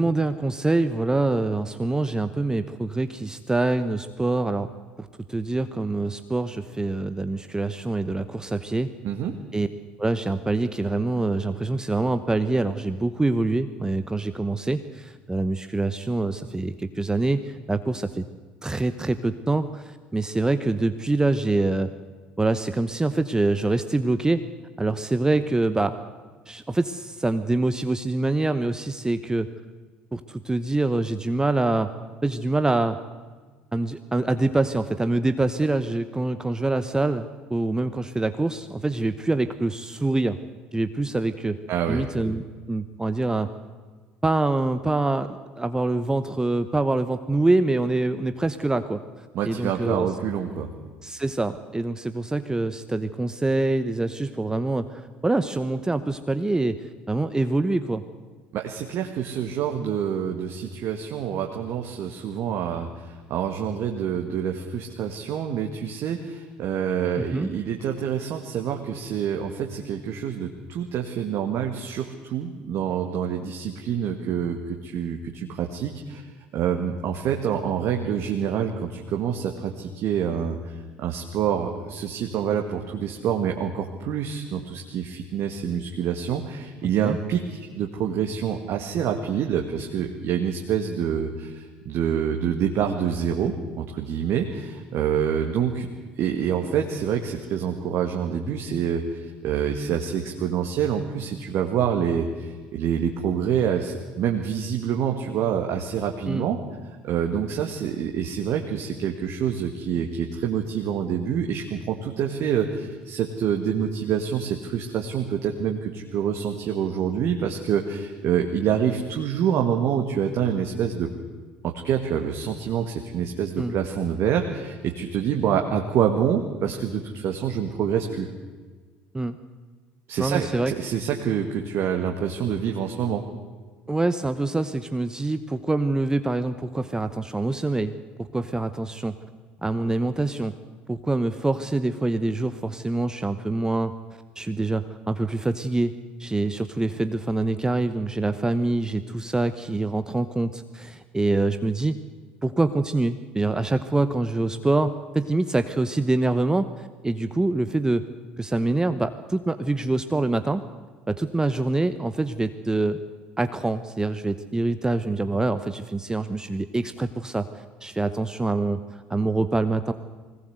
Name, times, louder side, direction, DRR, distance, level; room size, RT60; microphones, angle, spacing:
voice 1, 0.0-4.7 5.0-8.9 9.5-9.7 10.0-18.2 18.6-21.9 22.4-24.4 24.8-26.0 26.5-29.5 30.1-31.9 32.2-33.0 33.7-40.4 40.7-41.6 41.9-43.5 44.2-49.0 49.4-50.1 51.0-58.0 67.2-67.5 87.0-87.2 106.3-106.5 123.6-123.8 129.1-129.4 130.2-130.7 133.9-139.2 139.6-140.5 140.9-143.9 144.4-151.9 152.4-158.1 158.4-160.6 161.1-163.0 163.4-169.9, right 2 dB, 15° right, 10 dB, 1.0 m, -25 dB
voice 2, 9.0-9.4 41.7-42.1 49.3-50.7 58.5-76.3 76.5-95.9 96.2-106.6 107.0-121.1 121.6-128.3 130.1-133.2, right 8 dB, 55° right, 3 dB, 1.8 m, -26 dB
20.5 x 18.5 x 8.0 m, 1.4 s
hypercardioid pair, 65°, 5 cm